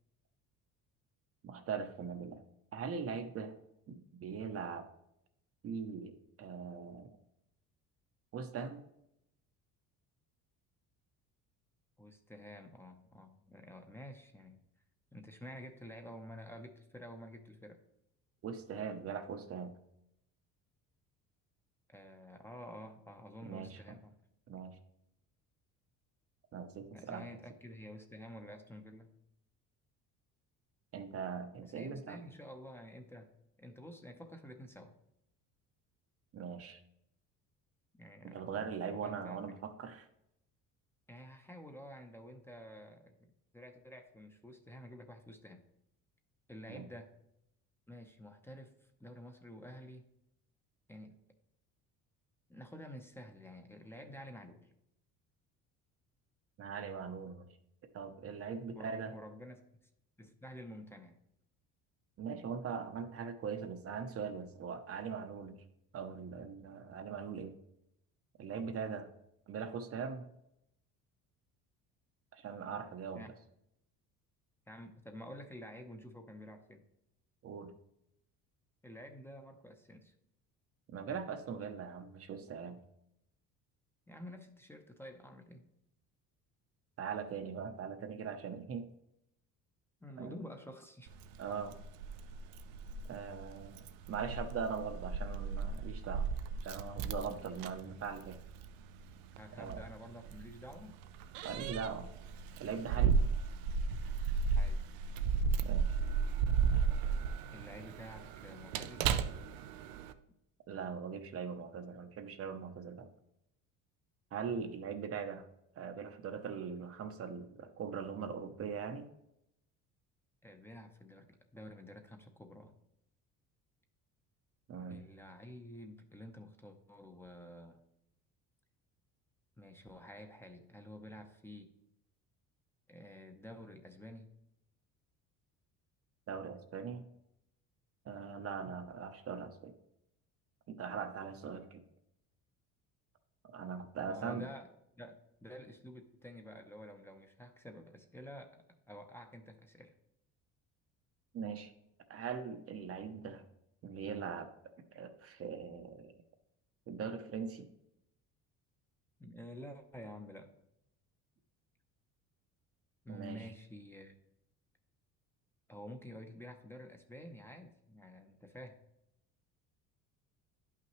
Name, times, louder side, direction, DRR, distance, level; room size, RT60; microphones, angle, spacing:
voice 1, 1.4-2.4 2.7-3.6 3.9-4.9 5.6-7.2 8.3-8.8 18.4-19.8 23.4-23.8 24.5-24.8 26.5-27.3 30.9-32.2 36.3-36.8 38.2-40.1 46.7-46.9 56.6-57.5 57.9-59.1 62.2-65.6 65.9-67.5 68.4-69.1 69.5-70.3 72.3-73.3 77.4-77.7 80.9-82.8 87.0-88.9 90.2-90.4 91.4-91.8 93.1-96.3 96.6-98.4 99.5-99.8 101.4-102.1 102.6-103.2 105.6-106.0 110.7-113.1 114.3-115.5 115.8-119.1 124.7-125.1 136.3-137.0 138.0-139.7 140.7-141.8 143.4-144.5 151.3-151.7 152.1-153.5 153.8-156.1 156.9-157.7 163.1-163.4, right 6 dB, 40° right, 8 dB, 0.8 m, -41 dB
voice 2, 12.0-14.6 15.1-17.8 21.9-24.1 26.9-29.1 31.7-33.3 33.6-34.9 37.9-38.6 38.9-39.4 41.1-45.6 46.5-47.1 47.9-50.1 50.9-51.2 52.5-54.7 58.7-59.6 60.2-61.2 73.1-73.3 74.7-76.8 78.8-80.1 84.1-85.6 90.0-91.1 97.4-97.5 99.4-101.0 102.8-103.2 104.0-104.1 104.4-104.8 107.5-109.1 120.4-122.7 124.9-127.8 129.6-131.7 132.9-134.3 144.0-144.7 145.0-149.9 159.2-160.5 163.0-164.2 165.7-168.8, equal, 5° left, 5 dB, 0.8 m, -50 dB
Keys jangling, 91.1-110.1, right 5 dB, 80° right, 0.6 m, -35 dB
11.0 x 5.8 x 3.1 m, 0.80 s
cardioid pair, 115°, 34 cm